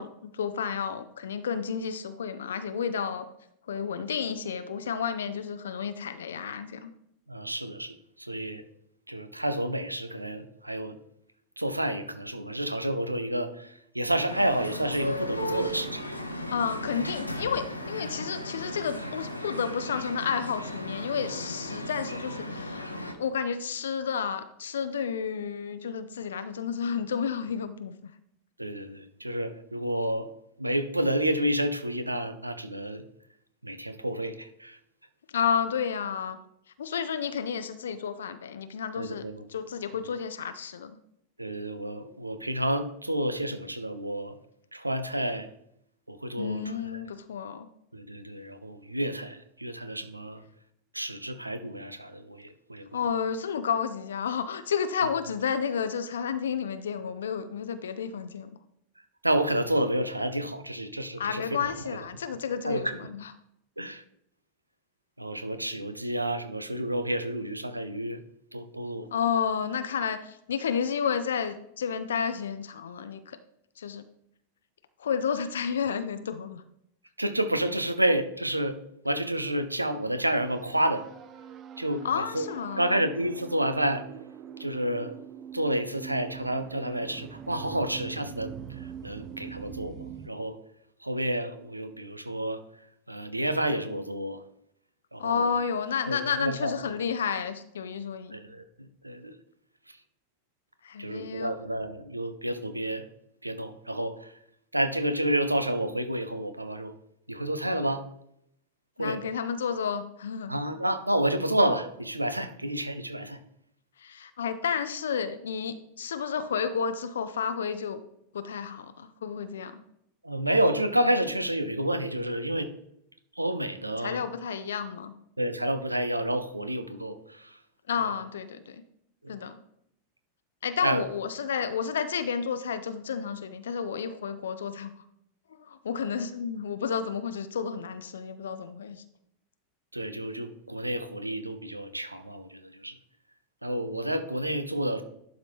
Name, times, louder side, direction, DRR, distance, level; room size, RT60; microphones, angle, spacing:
voice 1, 0.0-3.3 3.7-6.9 16.3-22.9 23.2-28.1 35.3-36.4 36.8-41.0 46.4-47.7 52.9-58.5 61.2-63.3 69.1-73.4 73.8-74.0 75.0-76.6 82.0-83.0 95.2-98.4 100.8-101.5 109.0-110.5 114.0-118.0 118.3-119.8 124.0-125.1 127.9-128.8 129.3-129.6 130.6-134.9 135.5-139.0, left 7 dB, 65° left, 10 dB, 0.4 m, -31 dB
voice 2, 7.3-8.6 9.1-11.0 11.6-16.0 28.6-30.3 30.6-33.0 33.6-34.8 39.0-39.5 41.4-44.4 44.7-45.5 46.1-46.7 47.9-50.4 50.9-53.0 55.0-55.1 59.2-61.7 62.6-63.0 63.8-64.0 65.2-68.2 68.5-69.1 77.2-78.8 79.0-81.1 81.8-82.5 82.8-84.1 84.6-85.2 85.5-90.6 91.0-92.6 93.1-94.4 95.1-95.5 96.1-96.7 98.3-99.3 99.9-100.0 101.0-103.0 103.4-104.3 104.7-106.9 107.3-108.0 109.0-109.2 110.5-113.4 120.2-122.7 123.4-124.2 125.4-127.6 128.0-128.1 129.2-129.4 130.8-131.0 139.9-143.0 143.6-145.0, right 1 dB, 85° right, 10 dB, 0.5 m, -30 dB
sound 1, 14.3-23.1, left 1 dB, 85° left, 0.8 m, -36 dB
sound 2, 80.0-90.3, right 8 dB, 30° right, 0.5 m, -43 dB
11.5 x 4.0 x 3.4 m, 0.75 s
figure-of-eight pair, 90°, 0 cm